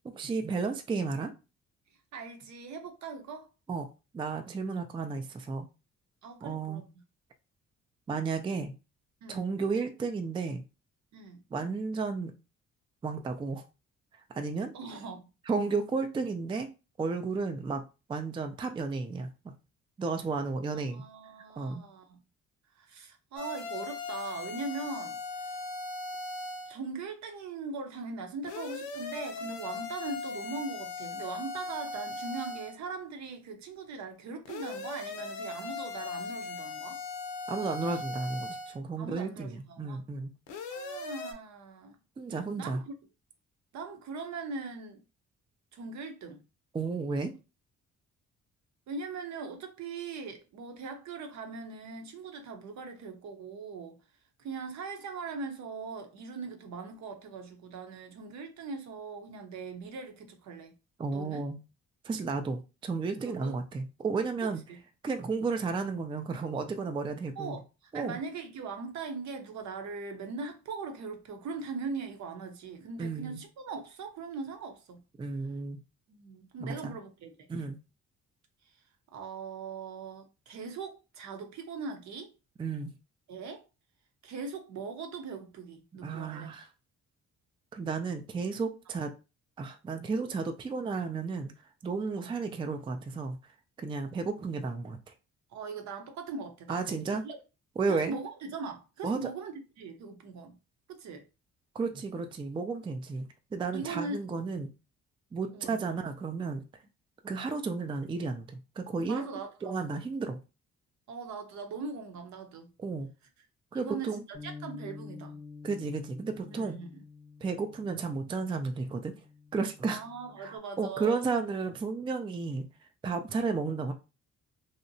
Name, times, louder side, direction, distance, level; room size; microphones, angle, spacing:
voice 1, 0.0-1.3 3.7-3.9 4.1-5.7 6.4-6.8 8.1-8.7 9.3-10.6 11.5-12.3 13.0-13.6 14.3-14.7 15.5-16.7 17.0-17.8 18.1-19.5 20.0-21.0 21.6-21.8 37.5-40.3 42.2-42.8 46.7-47.3 61.0-61.6 62.0-64.6 65.0-67.6 67.9-68.2 73.0-73.4 75.2-75.8 76.6-77.0 77.5-77.8 82.6-82.9 86.0-86.7 87.7-89.1 89.6-91.5 91.8-93.4 93.8-95.0 96.7-97.2 97.8-98.2 99.0-99.3 101.7-104.7 105.3-106.6 107.2-109.2 109.6-110.4 112.8-113.1 113.7-114.2 115.6-116.8 117.4-119.1 119.5-120.0 120.4-122.7 123.0-123.9, right 4 dB, 15° right, 0.3 m, -33 dB
voice 2, 2.1-3.5 6.2-7.0 9.2-9.5 11.1-11.4 14.7-15.3 20.7-22.2 22.8-25.2 26.7-37.0 39.0-40.0 40.7-42.0 42.6-42.9 43.7-45.0 45.7-46.4 48.9-54.0 54.4-60.7 61.1-61.5 63.3-63.6 64.4-64.8 67.4-75.0 76.1-77.5 79.1-82.3 83.3-83.6 84.2-86.5 92.2-92.3 95.5-97.4 97.9-100.6 100.9-101.3 103.7-104.2 105.5-105.8 109.0-109.8 111.1-112.7 113.7-115.4 116.5-117.0 119.9-121.3, right 4 dB, 65° right, 0.7 m, -40 dB
Loud Emergency Alarm, 23.4-26.8 28.4-32.8 34.4-38.8 40.5-41.3, left 3 dB, 75° left, 0.6 m, -39 dB
Bass guitar, 114.3-120.6, left 4 dB, 25° left, 0.7 m, -49 dB
2.7 x 2.0 x 2.6 m
cardioid pair, 90°, 30 cm